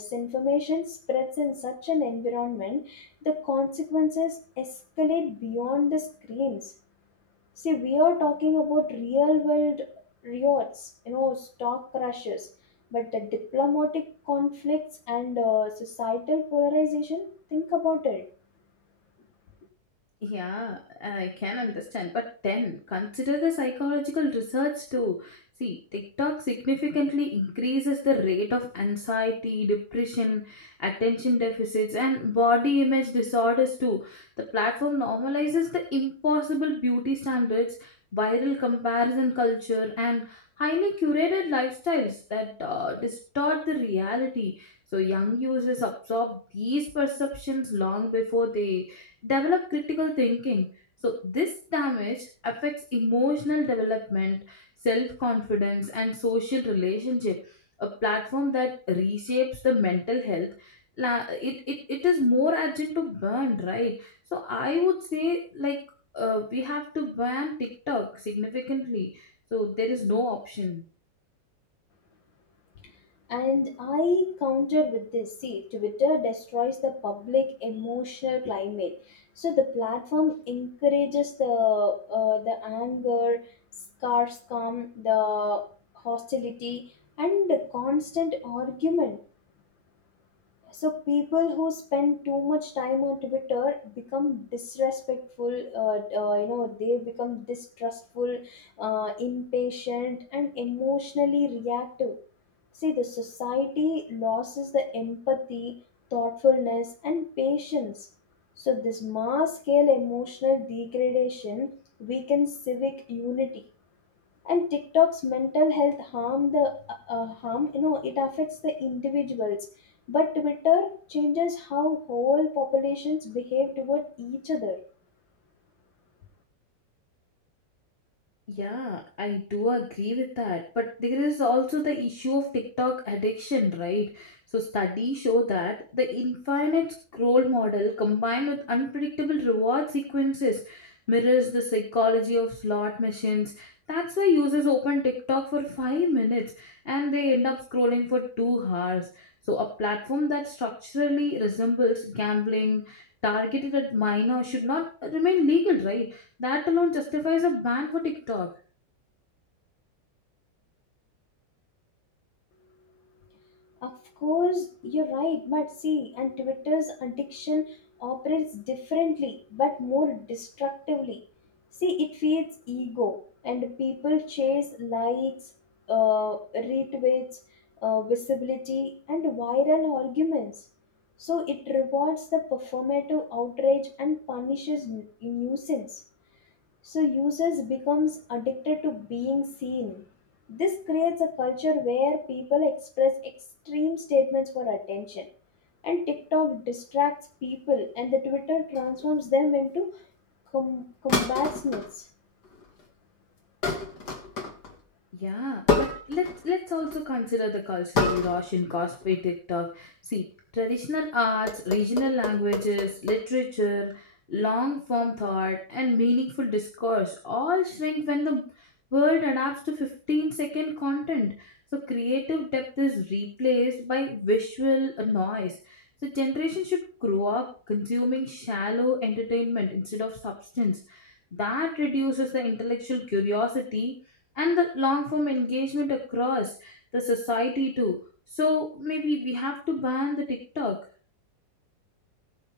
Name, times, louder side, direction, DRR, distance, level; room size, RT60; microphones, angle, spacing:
voice 1, 0.0-4.7 5.0-6.7 7.6-9.9 10.2-12.5 12.9-18.2 73.3-83.5 84.0-85.6 86.0-86.8 87.2-89.2 90.7-102.2 102.8-105.7 106.1-108.0 108.6-111.7 112.0-113.6 114.5-119.7 120.1-124.8 163.8-163.9 164.2-167.7 168.0-171.2 171.8-173.2 173.4-175.4 175.9-177.4 177.8-180.5 181.2-185.9 186.8-190.0 190.5-193.3 193.7-195.3 195.8-199.9 200.5-201.8, left 5 dB, 85° left, 2 dB, 2.0 m, -26 dB
voice 2, 20.2-50.7 51.0-57.4 57.8-65.8 66.1-70.8 128.5-158.5 205.1-210.3 210.5-233.9 234.4-238.0 238.3-240.8, left 3 dB, 35° left, 3 dB, 1.5 m, -26 dB
sound 1, 198.7-199.1 201.1-201.9 202.4-202.8 203.6-204.8 205.7-206.5 206.8-207.1 207.9-208.5 208.9-209.1 210.8-211.0 211.5-213.2, left 3 dB, 60° left, 2.6 m, -29 dB
20.5 x 7.3 x 3.4 m, 0.38 s
omnidirectional pair, 2.0 m